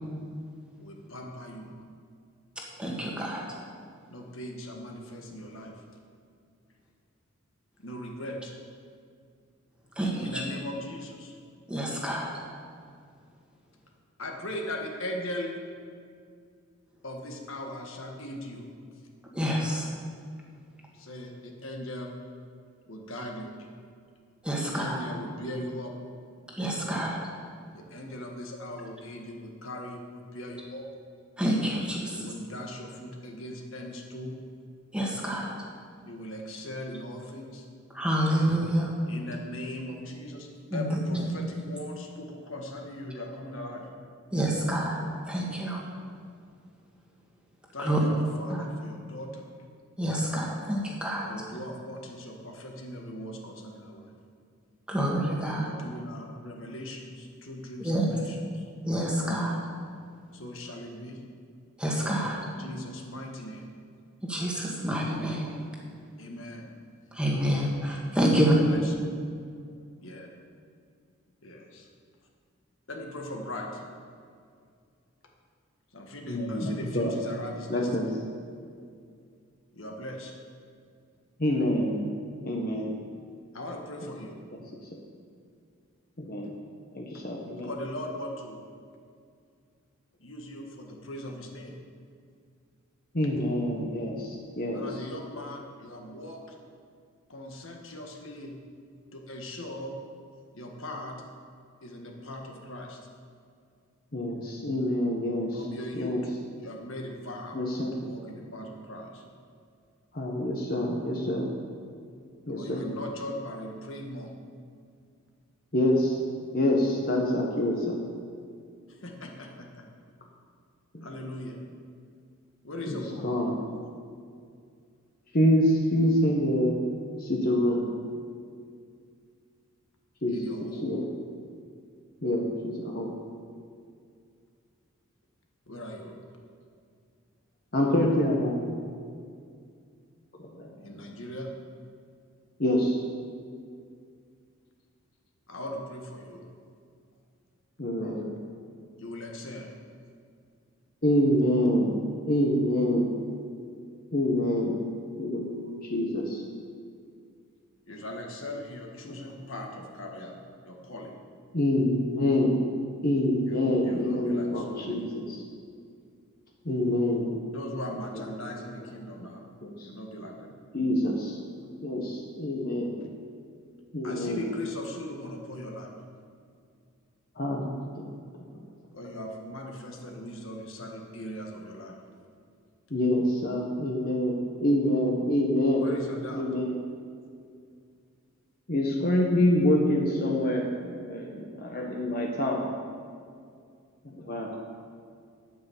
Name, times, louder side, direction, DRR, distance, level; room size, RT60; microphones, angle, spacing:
voice 1, 0.8-1.7 4.1-5.7 7.8-8.5 10.2-11.4 14.2-15.5 17.0-18.7 20.9-22.1 22.9-23.5 24.5-25.9 27.7-30.9 32.1-34.4 36.0-37.7 39.1-43.9 47.7-49.7 51.2-54.1 55.5-58.6 60.3-61.2 62.5-63.7 66.2-66.7 68.7-69.0 70.0-70.3 71.4-71.9 72.9-73.8 75.9-78.1 79.7-80.3 83.5-84.4 87.6-88.6 90.2-91.8 94.7-96.5 97.3-98.5 99.1-99.9 100.5-101.2 101.8-103.0 105.5-106.2 106.6-107.6 107.9-109.2 112.5-114.3 118.9-119.8 121.0-121.6 122.6-123.3 130.3-130.9 135.7-136.2 140.8-141.5 145.5-146.4 149.0-149.7 157.9-161.1 163.4-165.3 167.5-169.4 169.8-170.6 174.0-175.9 178.9-182.0 185.8-186.5, left 1 dB, 65° left, 1 dB, 1.6 m, -39 dB
voice 2, 2.8-3.6 9.9-10.4 11.7-12.3 19.3-19.9 24.4-25.0 26.5-27.2 31.4-32.2 34.9-35.5 37.9-38.9 40.7-41.3 44.3-45.0 45.3-45.8 47.8-48.0 48.5-48.6 50.0-51.3 54.9-55.7 57.8-58.0 58.8-59.6 61.8-62.4 64.2-65.6 67.1-68.5, right 1 dB, 5° right, -3 dB, 1.7 m, -28 dB
voice 3, 76.2-77.1 77.7-78.1 81.4-82.0 82.4-83.0 84.5-84.6 86.2-86.5 86.9-87.7 93.1-94.8 104.1-105.6 105.9-106.2 107.5-107.9 110.1-111.5 112.5-112.9 115.7-116.2 116.5-118.0 120.9-121.1 122.9-123.5 125.3-126.8 127.2-127.8 130.2-131.0 132.2-133.1 137.7-138.6 140.4-141.0 142.6-143.0 147.8-148.3 151.0-151.9 152.2-153.1 154.1-154.7 155.2-156.4 161.5-162.5 163.0-165.4 166.6-167.3 169.6-169.9 170.7-171.4 171.8-172.9 173.9-174.4 177.4-177.8 178.5-178.6 182.9-185.8 186.3-186.8 188.7-190.7 191.0-192.7 194.0-194.6, left 1 dB, 40° left, -1 dB, 1.3 m, -26 dB
9.6 x 9.2 x 7.3 m, 2.3 s
head